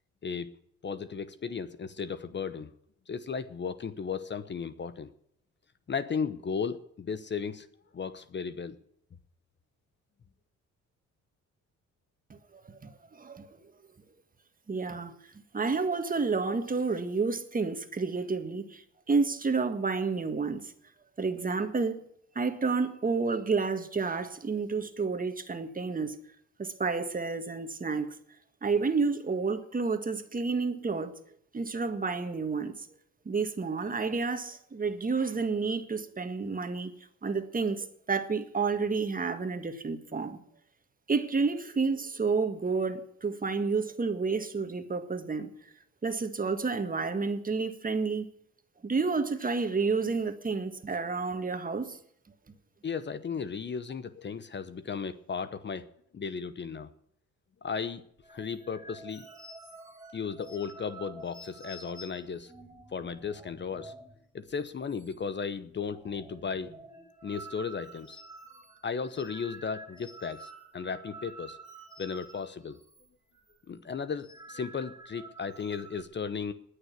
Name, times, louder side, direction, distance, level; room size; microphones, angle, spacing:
voice 1, 0.2-0.5 0.8-2.7 3.1-5.1 5.9-7.7 7.9-8.8 52.8-55.9 56.1-56.9 57.6-58.0 58.3-59.3 60.1-62.5 62.9-63.9 64.3-66.7 67.2-68.2 68.8-71.6 72.0-72.8 73.7-76.5, left 6 dB, 35° left, 0.9 m, -35 dB
voice 2, 12.5-13.6 14.7-15.1 15.5-20.7 21.2-22.0 22.3-26.1 26.6-28.1 28.6-31.1 31.5-32.9 33.2-36.9 37.2-40.4 41.1-45.5 46.0-48.3 48.8-52.0, right 4 dB, 30° right, 1.7 m, -30 dB
sound 1, 58.2-64.2 64.5-64.6 64.9-65.5 65.7-73.1 73.3-73.6 74.0-76.0, right 2 dB, 10° right, 3.6 m, -49 dB
20.0 x 6.7 x 9.5 m
cardioid pair, 90°, 30 cm